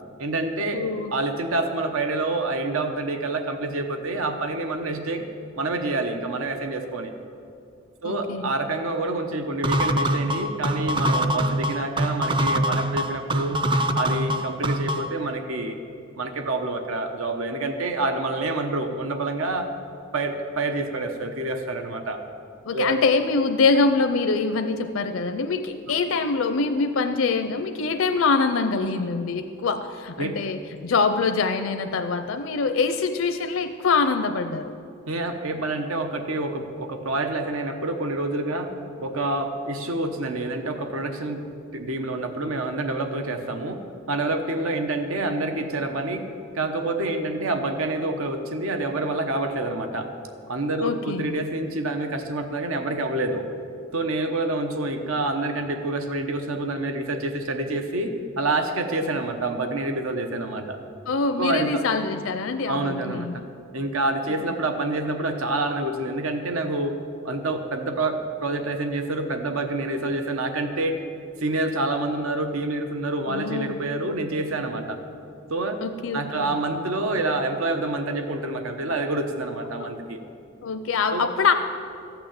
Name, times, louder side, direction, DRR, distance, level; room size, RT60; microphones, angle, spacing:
voice 1, 0.2-0.8 1.1-5.2 5.6-7.1 8.0-13.6 13.9-15.8 16.2-19.7 20.1-22.2 22.7-23.0 30.2-30.4 35.1-38.7 39.0-41.4 41.7-43.8 44.1-46.3 46.5-50.1 50.5-53.5 53.9-60.8 61.4-61.8 62.7-63.4 63.7-67.0 67.2-71.0 71.4-75.0 75.5-75.8 76.1-80.2 81.1-81.3, right 2 dB, 85° right, 6 dB, 1.0 m, -27 dB
voice 2, 0.7-1.1 8.0-8.5 22.7-34.7 50.8-51.3 61.1-63.4 73.3-73.8 75.8-76.5 79.8-79.9 80.6-81.5, left 4 dB, 70° left, 8 dB, 0.5 m, -24 dB
sound 1, 9.6-15.2, right 1 dB, 25° right, 0.5 m, -24 dB
14.5 x 6.1 x 8.7 m, 2.5 s
head